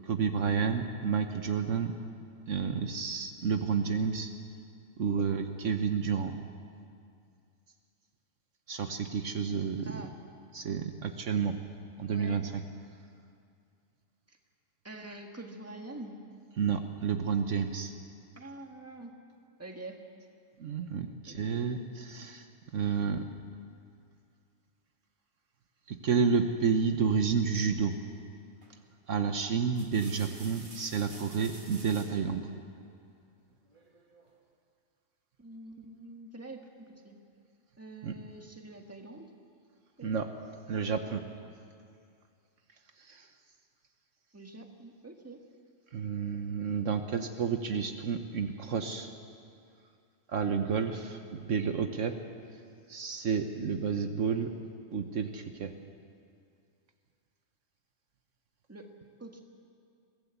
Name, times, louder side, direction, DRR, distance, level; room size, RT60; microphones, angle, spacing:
voice 1, 0.0-1.9 2.5-4.3 5.0-6.3 8.7-10.0 10.5-11.6 12.0-12.6 16.6-17.9 20.6-22.5 22.7-23.2 25.9-27.9 29.1-32.4 38.0-38.2 40.0-40.3 40.7-41.2 43.1-43.3 45.9-49.1 50.3-52.1 52.9-54.5 54.9-55.7, right 6 dB, 65° right, 7 dB, 1.3 m, -30 dB
voice 2, 9.8-10.1 12.1-12.5 14.3-14.4 14.8-16.2 18.4-19.1 19.6-20.0 21.3-21.6 35.4-37.2 37.8-39.3 40.0-40.1 44.3-45.4 58.7-58.9 59.2-59.4, right 2 dB, 10° right, 2 dB, 1.6 m, -46 dB
sound 1, 28.6-28.9 29.5-32.2 33.7-34.4, right 2 dB, 35° right, 2.0 m, -50 dB
22.5 x 15.5 x 8.2 m, 2.4 s
omnidirectional pair, 1.4 m